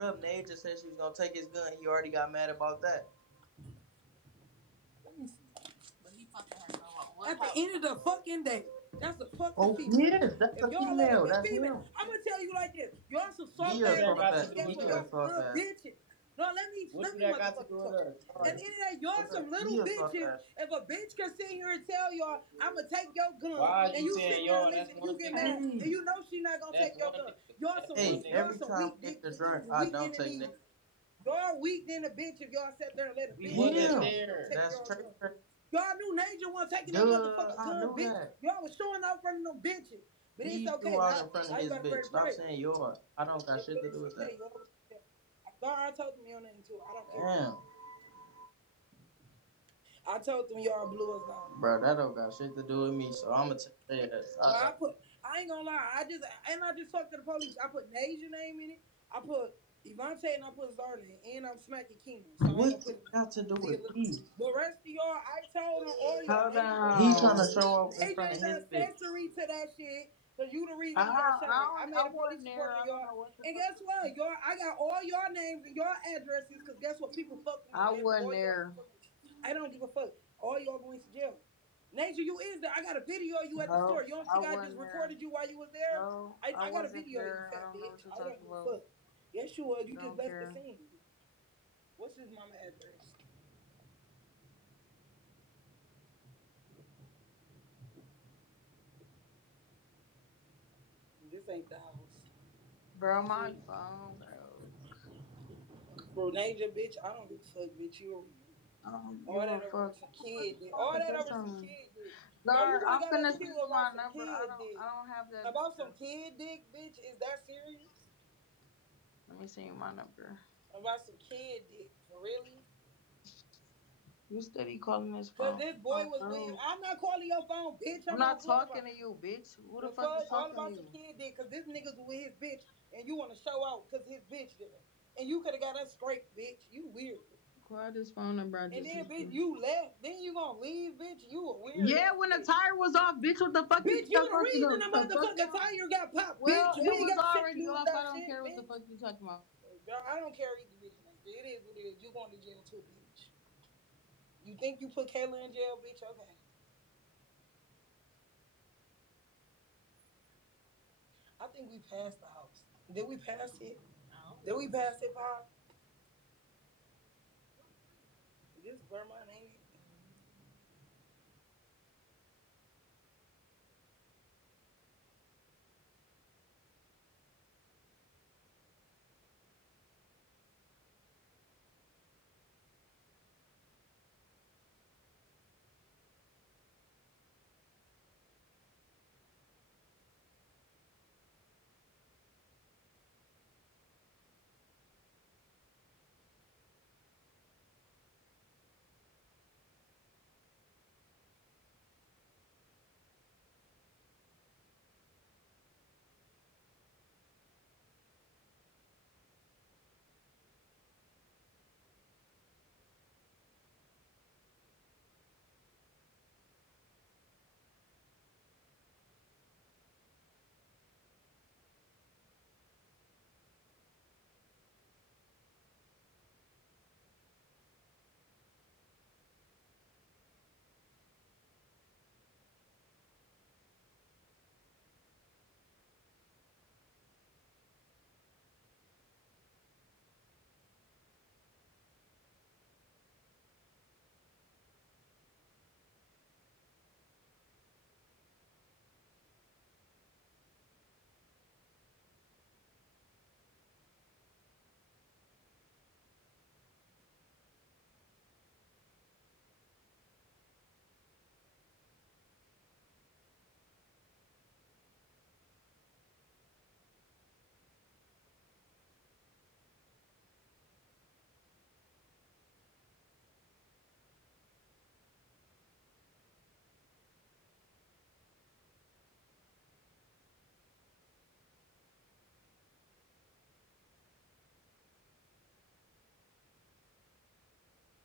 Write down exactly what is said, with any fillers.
up. Naja said she was gonna take his gun. He already got mad about that. Let me see. But he fucking her. So at the end of the fucking day, that's a fucking oh, female. Yes, that's if a female. That's female. Him. I'm gonna tell you like this. Y'all some soft yeah, ass little bitches. No, let me let me motherfucker talk. At the end of the day, y'all some little yeah, bitches. If a bitch can sit here and tell y'all, I'm gonna take your gun, Why and you sit here and listen, you get mad, and you know she not gonna take your gun. Y'all some hey, y'all some weak bitches. I don't take it. Y'all weak than a bitch if y'all sit there and let a bitch. Yeah, there. That's true. Y'all knew Naja wasn't taking that motherfucking gun, bitch. Y'all was showing out in front of them bitches. But it's okay. I, in front of his bitch. Stop saying yours. I don't got shit to do with that. God, I told them y'all nothing too. I don't care. Damn. I told them y'all blew us down. Bro, that don't got shit to do with me, so I'ma tell you that. So I, I put I ain't gonna lie, I just and I just talked to the police. I put Naja name in it. I put Evante and I put Zar name, and I'm smacking Keenan. So what got to do with me? The rest of y'all, I told them all y'all. He's trying to show up in front of his bitch. Accessory to that shit. So you the reason you got shot. I made a police report on y'all. And guess what? Y'all, I got all y'all names and y'all addresses because guess what? People fuck with me. I wasn't there. I don't give a fuck. All y'all going to jail. Naja, you is there. I got a video of you at the no, store. You don't think I, I just there. recorded you while you was there? No, I, I, I got a video of you, fat bitch. I don't give a fuck. Yes, you was. You don't just left care. the scene. What's his mama address? This ain't the house. Bro, my phone, bro. Bro, Naja, bitch, I don't give a fuck, bitch. You um, all that over some kid did. All that over some kid did. Sir, I'm finna see my number. I don't, I don't have that. About some kid dick, bitch? Is that serious? Let me see my number. About some kid dick. For really? You steady calling this phone. Cause this boy was with. I'm not calling your phone, bitch. I'm, I'm not, not talking to you, bitch. Who the, the fuck is talking to you? All about some kid dick, cause this nigga's with his bitch, and you want to show out cause his bitch there, and you could have got us scraped, bitch. You weird. Call this phone number. I just and then, bitch, you left. Then you gonna leave, bitch. You a weird. Yeah, when the tire was off, bitch. What the fuck? Bitch, you the reason the motherfucking tire got popped, bitch. Well, it was already off. I don't care what the fuck you talking about. I don't care either reason. It is what it is. You going to jail too, bitch. You think you put Kayla in jail, bitch? Okay. I think we passed the house. Did we pass it? No. Did we pass it, Pop? This Vermont, ain't it?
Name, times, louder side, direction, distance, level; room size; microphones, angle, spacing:
voice 1, 0.0-3.0 8.0-8.1 8.7-8.8 9.6-11.8 13.6-15.6 16.9-18.5 19.3-20.4 23.6-24.9 25.2-25.9 26.7-27.1 28.0-28.9 29.2-30.5 33.4-34.7 35.2-35.3 36.9-38.3 40.4-44.3 46.8-48.5 51.2-54.7 62.5-62.7 63.1-64.2 65.8-66.2 66.8-68.9 79.3-79.5, right 4 dB, 70° right, 0.5 m, -32 dB
voice 2, 5.0-8.7 9.0-9.5 9.8-10.2 10.6-14.2 14.6-15.9 16.4-17.4 17.8-17.9 18.4-20.3 20.6-27.3 27.6-30.5 31.3-35.1 35.7-38.1 38.4-40.0 40.4-41.2 41.5-42.4 43.5-43.6 44.2-44.5 44.9-45.0 45.6-47.3 49.9-51.6 54.4-54.9 55.2-58.8 59.1-59.5 59.8-62.8 63.5-63.9 64.4-67.5 67.9-70.1 70.4-72.3 72.6-73.1 73.4-78.6 79.4-80.1 80.4-81.4 81.9-86.0 86.4-88.8 89.3-90.9 92.0-93.1 96.7-96.8 97.9-98.0 101.2-102.7 103.2-104.3 104.6-108.3 109.3-109.9 110.2-112.1 112.5-113.8 114.1-114.8 115.4-117.9 120.7-122.6 125.4-128.8 129.8-132.6 132.9-134.7 135.2-137.2 138.7-142.4 143.8-148.6 149.6-153.3 154.4-156.3 161.4-162.5 162.9-163.8 164.1-165.4 168.6-169.6 169.9-170.0, right 3 dB, 25° right, 0.3 m, -38 dB
sound 1, 8.9-13.3 13.7-14.5, equal, 50° right, 0.8 m, -52 dB
voice 3, 66.3-67.5 71.0-73.3 77.7-78.7 83.6-84.0 84.3-85.1 85.9-86.9 87.2-88.7 90.0-90.5 102.9-104.7 108.8-109.9 110.4-110.5 110.7-111.7 112.0-113.4 113.7-115.5 119.3-120.4 123.3-123.4 124.3-125.6 125.9-126.6 128.1-130.1 130.3-130.8 137.7-139.4 141.7-145.3 146.4-149.4, left 7 dB, 60° left, 0.3 m, -33 dB
3.8 x 2.5 x 2.4 m
head